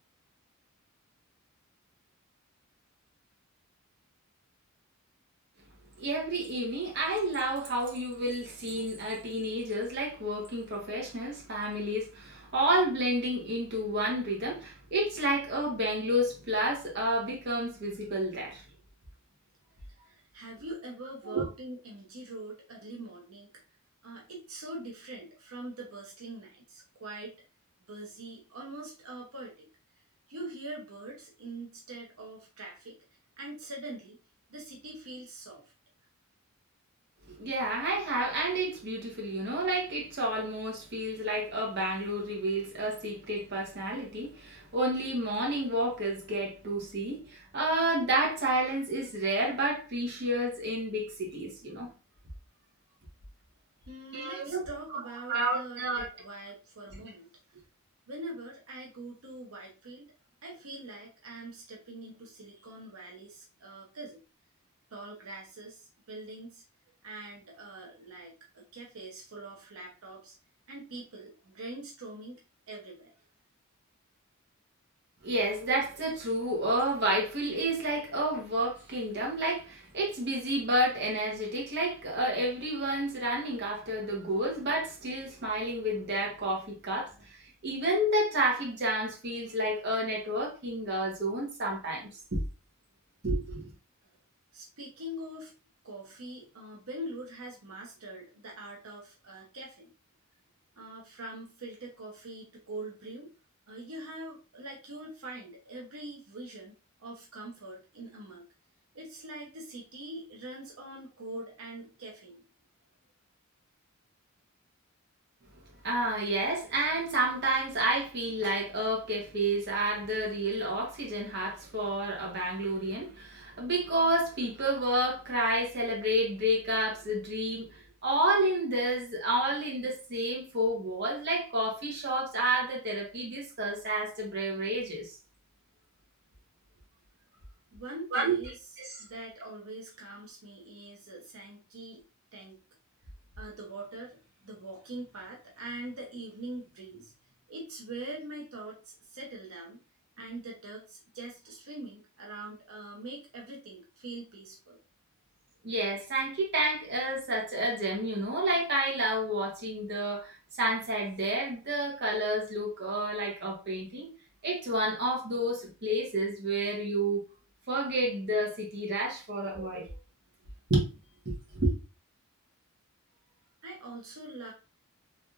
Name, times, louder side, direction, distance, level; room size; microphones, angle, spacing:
voice 1, 6.0-18.6 21.3-21.4 37.4-51.9 54.1-54.6 55.3-56.1 75.2-87.1 87.6-92.4 93.2-93.7 115.8-135.1 138.1-138.4 138.8-139.0 155.6-164.1 164.4-167.2 167.7-170.0 170.7-170.8 171.2-171.7, right 1 dB, 55° right, 1.3 m, -30 dB
voice 2, 20.0-23.5 24.0-27.4 27.9-29.7 30.3-33.0 33.4-34.2 34.5-35.7 53.9-57.3 58.1-60.1 60.4-64.2 64.9-66.6 67.0-70.4 70.7-72.4 72.7-73.1 94.5-95.5 95.8-99.9 100.8-103.3 103.7-106.7 107.0-108.4 108.9-112.4 137.7-138.6 139.0-142.0 142.3-142.6 143.4-147.1 147.5-149.8 150.2-154.8 173.6-174.5, right 2 dB, 85° right, 0.9 m, -43 dB
3.4 x 3.4 x 2.5 m
head